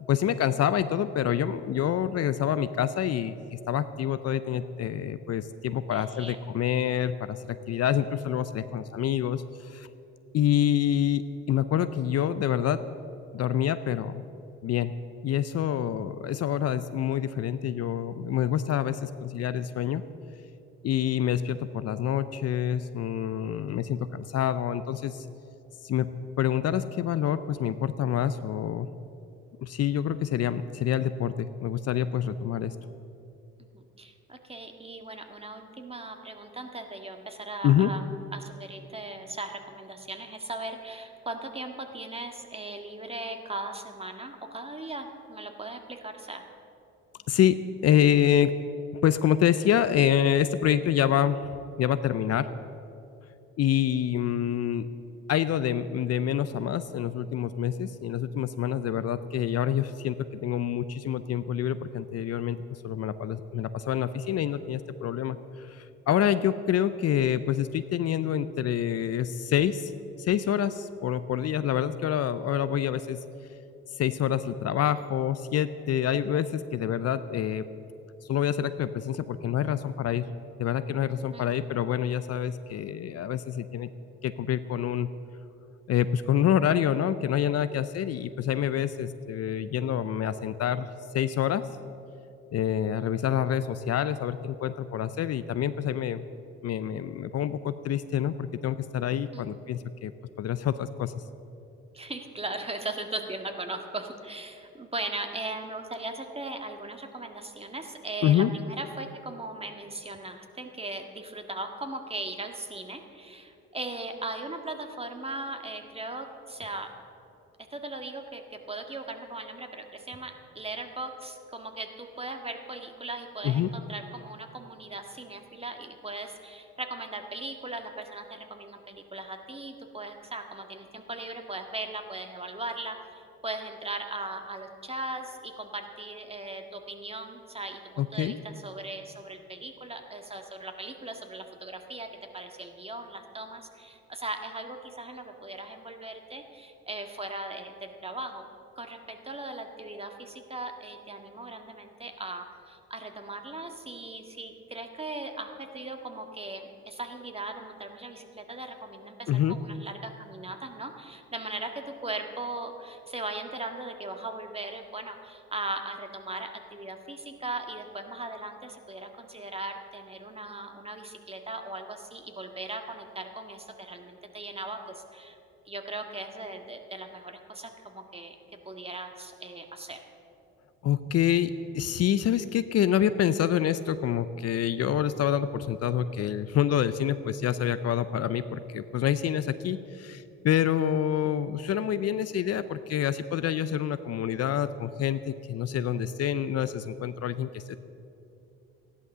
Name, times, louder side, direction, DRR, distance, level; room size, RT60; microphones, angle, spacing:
voice 1, 0.1-9.9 10.3-12.9 13.3-14.2 14.6-14.9 15.2-20.0 20.8-25.3 25.8-26.1 26.4-28.9 29.6-32.8 37.6-38.0 47.3-48.6 48.9-51.5 51.8-52.5 53.6-54.9 55.3-62.6 62.8-69.9 70.2-73.2 74.0-77.6 78.3-80.3 80.6-83.9 84.2-85.1 85.9-90.9 91.1-91.7 92.5-96.2 96.6-100.1 100.4-101.1 108.2-108.5 123.4-123.7 138.0-138.4 159.3-159.6 180.8-197.8, left 10 dB, 55° left, 13 dB, 0.6 m, -27 dB
voice 2, 5.9-6.4 33.6-38.0 38.3-46.4 81.3-81.6 99.3-99.6 101.9-116.9 117.7-133.0 133.4-148.5 148.8-175.4 175.7-178.4 178.7-180.0, right 2 dB, 20° right, 5 dB, 1.8 m, -38 dB
14.0 x 11.0 x 6.8 m, 2.8 s
supercardioid pair, 60°, 30 cm